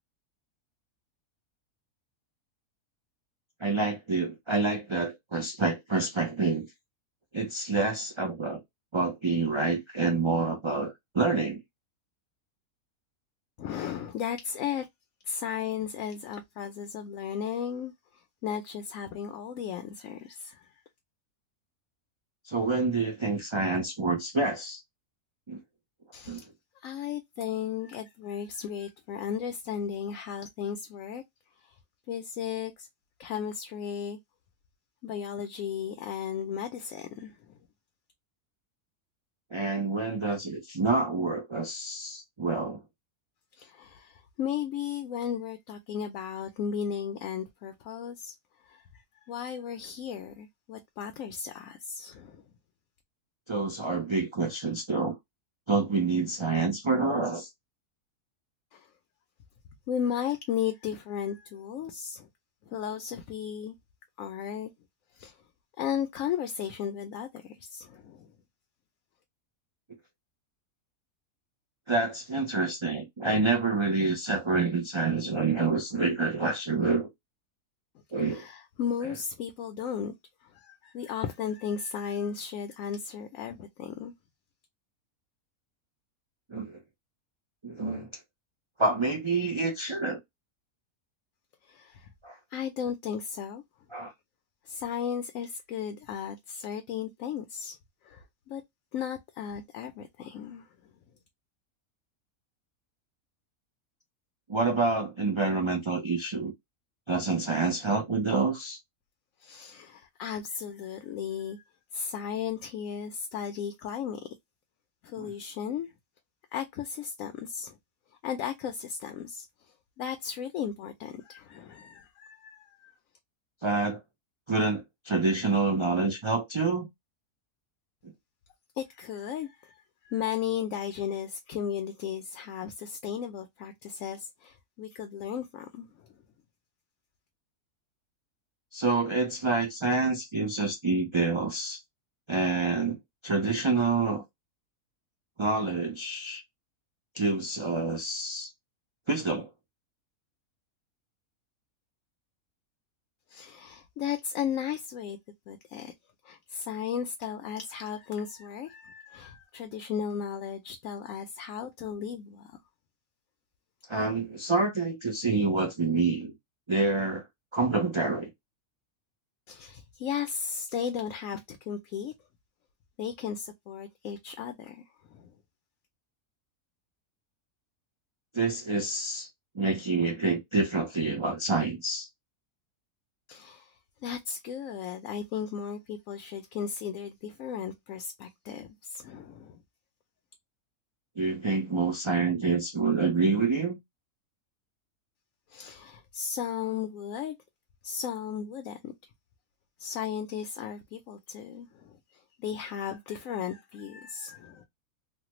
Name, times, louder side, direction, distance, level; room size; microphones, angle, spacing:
voice 1, 3.6-6.7 7.3-8.6 8.9-11.6 22.4-24.8 25.5-25.6 26.3-26.4 39.5-42.8 53.5-55.2 55.7-57.5 71.9-77.1 78.1-78.5 86.5-86.8 87.6-88.1 88.8-90.2 92.2-92.4 93.9-94.1 104.5-106.5 107.1-108.8 115.2-115.3 123.6-124.0 124.5-126.9 138.7-141.8 142.3-143.0 143.2-144.2 145.4-146.4 147.1-148.5 149.1-149.5 163.9-166.3 166.7-167.2 167.5-168.3 178.3-179.3 179.5-182.1 191.2-193.8, right 3 dB, 45° right, 0.4 m, -27 dB
voice 2, 13.6-14.9 15.3-20.7 26.1-26.5 26.8-31.2 31.6-31.8 32.1-32.9 33.2-34.2 35.0-37.6 43.6-48.4 48.6-48.8 49.3-52.4 58.7-58.9 59.9-62.3 62.7-63.7 64.2-64.7 65.1-65.4 65.8-68.3 78.1-80.1 80.4-84.1 91.6-92.1 92.5-93.6 94.6-97.8 98.0-98.6 98.9-100.7 109.4-114.3 115.0-115.9 116.5-117.8 118.2-119.5 120.0-122.9 128.7-129.7 130.0-136.1 153.3-155.2 155.5-155.9 156.2-162.6 169.5-172.1 173.0-174.8 175.1-175.3 183.3-189.6 195.5-197.3 197.8-198.9 199.8-204.7, left 8 dB, 70° left, 0.9 m, -35 dB
3.2 x 2.1 x 2.9 m
omnidirectional pair, 1.5 m